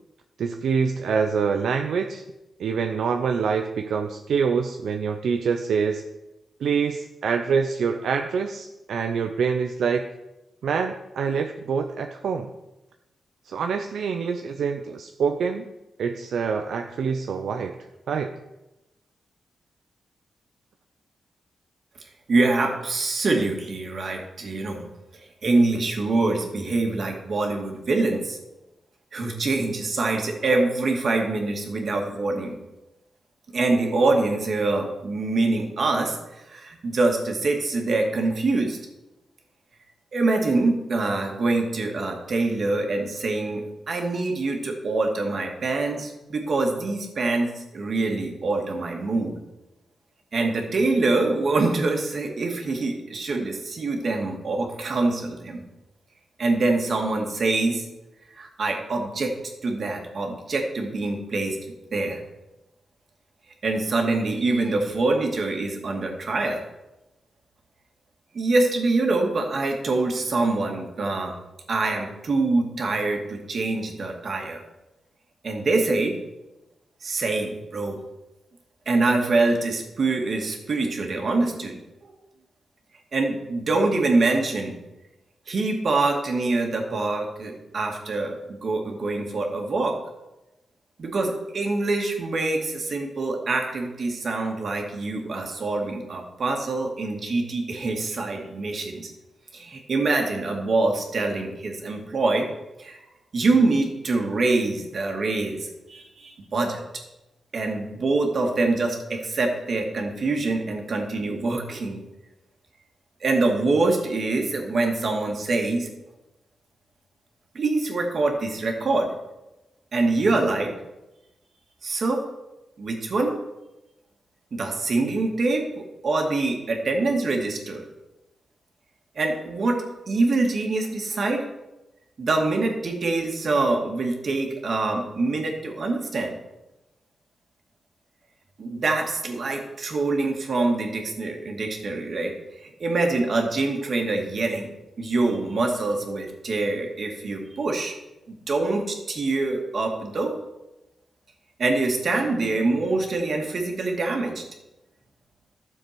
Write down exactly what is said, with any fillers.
disguised as a language. Even normal life becomes chaos when your teacher says, please address your address, and your brain is like, man, I left both at home. So, honestly, English isn't spoken, it's uh, actually survived, right? You're absolutely right. You know, English words behave like Bollywood villains who change sides every five minutes without warning. And the audience, uh, meaning us, just sits there confused. Imagine uh, going to a tailor and saying, I need you to alter my pants because these pants really alter my mood. And the tailor wonders if he should sue them or counsel them. And then someone says, I object to that object being placed there. And suddenly, even the furniture is under trial. Yesterday, you know, I told someone uh, I am too tired to change the tire. And they said, same, bro. And I felt spir- spiritually understood. And don't even mention, he parked near the park after go- going for a walk. Because English makes simple activities sound like you are solving a puzzle in G T A side missions. Imagine a boss telling his employee, you need to raise the raise budget. And both of them just accept their confusion and continue working. And the worst is when someone says, please record this record. And you're like, so which one? The singing tape or the attendance register? And what evil genius decide? The minute details uh, will take a minute to understand. That's like trolling from the dictionary, dictionary, right? Imagine a gym trainer yelling, your muscles will tear if you push. Don't tear up though. And you stand there emotionally and physically damaged.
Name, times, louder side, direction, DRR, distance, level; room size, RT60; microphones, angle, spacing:
voice 1, 0.4-2.2 2.6-6.0 6.6-10.1 10.6-12.5 13.4-15.6 16.0-17.8 18.1-18.3, right 6 dB, 80° right, 6 dB, 0.6 m, -25 dB
voice 2, 22.3-24.8 25.4-28.4 29.1-32.5 33.5-38.8 40.1-49.3 50.3-55.6 56.4-57.9 58.4-59.3 59.6-61.6 61.9-62.2 63.6-66.6 68.3-71.3 71.7-74.6 75.4-76.2 77.0-78.0 78.9-82.1 83.1-84.7 85.5-90.0 91.0-99.1 99.5-102.5 102.8-103.0 103.3-106.8 107.5-112.0 113.2-115.9 117.5-119.1 119.9-120.7 121.8-122.2 122.8-123.3 124.5-127.8 129.2-131.4 132.2-136.3 138.6-142.3 142.8-144.7 145.0-147.9 148.3-150.3 151.6-154.4, right 3 dB, 55° right, 2 dB, 2.4 m, -25 dB
13.0 x 7.1 x 6.1 m, 0.98 s
cardioid pair, 90°, 0 cm